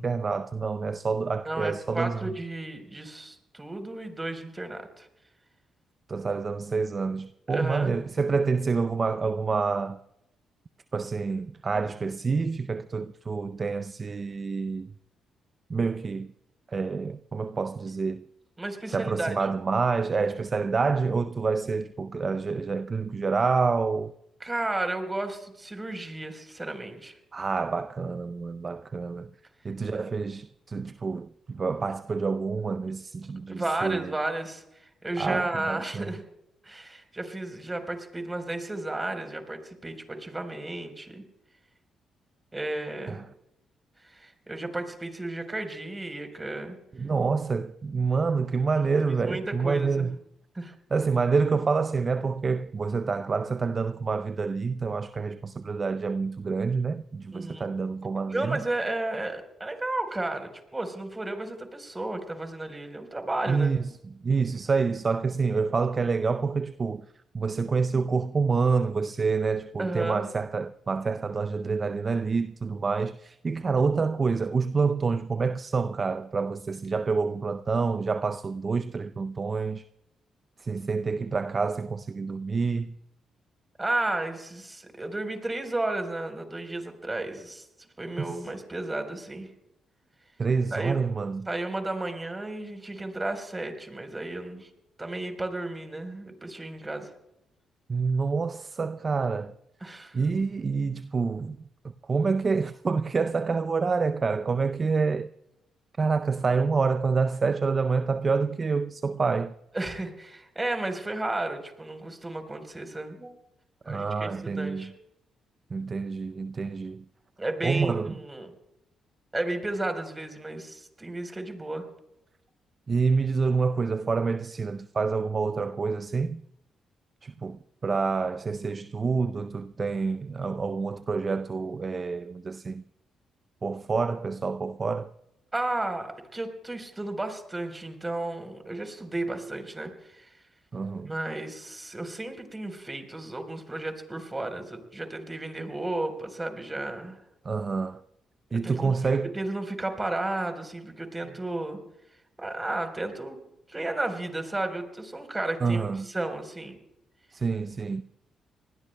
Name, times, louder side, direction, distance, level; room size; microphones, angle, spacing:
voice 1, 0.0-2.3 6.1-10.0 10.9-14.9 15.7-16.3 16.7-18.3 18.9-24.1 27.3-29.3 29.6-34.1 35.2-36.1 43.1-43.2 47.0-50.2 50.9-58.6 63.5-63.8 64.2-67.1 67.3-79.8 80.6-82.9 88.2-88.3 90.4-91.5 97.9-99.5 100.1-101.6 102.1-105.3 106.0-109.5 113.9-114.9 115.7-117.0 117.6-118.2 122.9-126.4 127.2-132.8 133.6-135.1 140.7-141.1 147.4-148.0 148.5-149.4 155.6-156.1 157.3-158.0, right 4 dB, 40° right, 0.5 m, -27 dB
voice 2, 1.4-5.1 7.5-7.9 11.7-11.8 18.6-19.4 24.4-27.2 33.5-36.2 36.6-41.2 42.5-43.2 44.0-46.8 49.2-50.1 50.5-50.7 57.3-57.7 58.3-63.7 69.8-70.3 83.8-87.7 88.0-89.5 90.7-91.0 91.5-94.7 95.0-97.1 99.8-100.2 109.7-113.3 113.8-114.9 117.4-118.5 119.3-121.8 135.5-140.3 141.1-147.2 148.5-148.9 149.3-151.8 152.4-153.4 153.7-156.8, right 2 dB, 20° right, 3.9 m, -33 dB
27.5 x 20.0 x 2.2 m
supercardioid pair, 50°, 0 cm